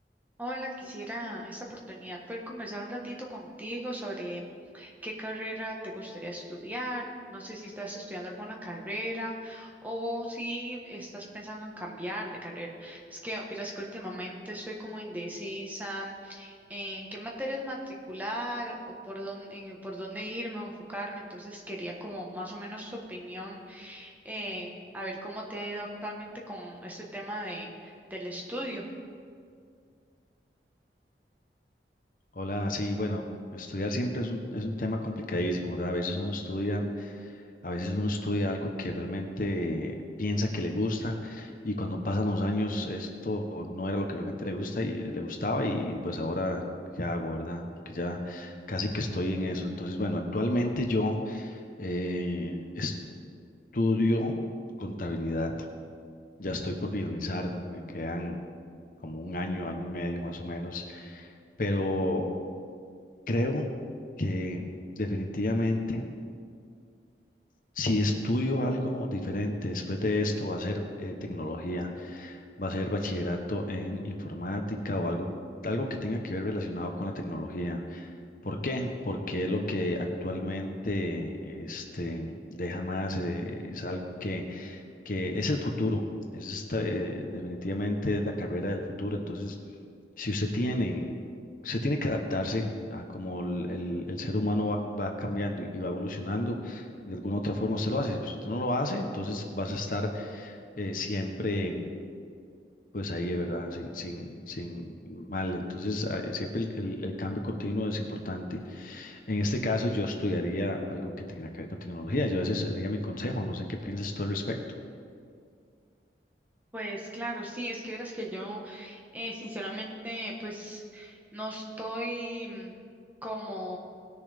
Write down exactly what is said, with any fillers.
Hola, quisiera esta oportunidad poder conversar un ratito contigo sobre qué carrera te gustaría estudiar. No sé si estás estudiando alguna carrera o si estás pensando en cambiar de carrera. Es que, miras que últimamente estoy como indecisa en qué materias matricular o por dónde, en- por dónde irme o enfocarme. Entonces quería como más o menos tu opinión, eh, a ver cómo te ha ido actualmente con este tema de, del estudio. Hola, sí, bueno, estudiar siempre es un, es un tema complicadísimo, ¿verdad? A veces uno estudia, a veces uno estudia algo que realmente piensa que le gusta y cuando pasan los años esto no era lo que realmente le gusta y le gustaba y pues ahora, ¿qué hago, verdad? Porque ya casi que estoy en eso. Entonces, bueno, actualmente yo eh, estudio contabilidad, ya estoy por finalizar, me quedan como un año, año y medio más o menos, pero creo que definitivamente si estudio algo diferente después de esto va a ser eh, tecnología, va a ser bachillerato en informática o algo, algo que tenga que ver relacionado con la tecnología. ¿Por qué? Porque es lo que actualmente este, deja más, eh, es algo que, que es el futuro, es esta, eh, definitivamente la carrera del futuro. Entonces, si usted tiene, usted tiene que adaptarse a cómo el, el- el ser humano va, va cambiando y va evolucionando, de alguna otra forma usted lo hace. Si usted no lo hace, entonces vas a estar eh, siempre pues ahí, ¿verdad? Sin, sin, sin mal. Entonces, eh, siempre el, el- el cambio continuo es importante. En este caso, yo estudiaría algo que tenga que ver con tecnología. Yo ese sería mi consejo. No sé qué piensas tú al respecto. Pues claro, sí, es que verás que yo, eh, sinceramente, pues no estoy mm, como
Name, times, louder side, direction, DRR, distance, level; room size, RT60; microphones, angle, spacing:
voice 1, 0.4-4.5 4.7-28.8 116.7-122.8 123.2-123.8, equal, 10° right, -2 dB, 1.2 m, -37 dB
voice 2, 32.3-33.2 33.5-37.4 37.6-46.7 46.9-52.9 53.7-54.4 54.8-55.5 56.4-58.4 59.0-61.3 61.6-62.3 63.3-63.7 64.2-64.7 65.0-66.0 67.8-75.2 75.6-78.1 78.4-86.0 86.3-89.6 90.2-91.0 91.6-101.9 102.9-114.5, left 1 dB, 50° left, 3 dB, 0.9 m, -31 dB
18.5 x 6.8 x 3.5 m, 2.3 s
head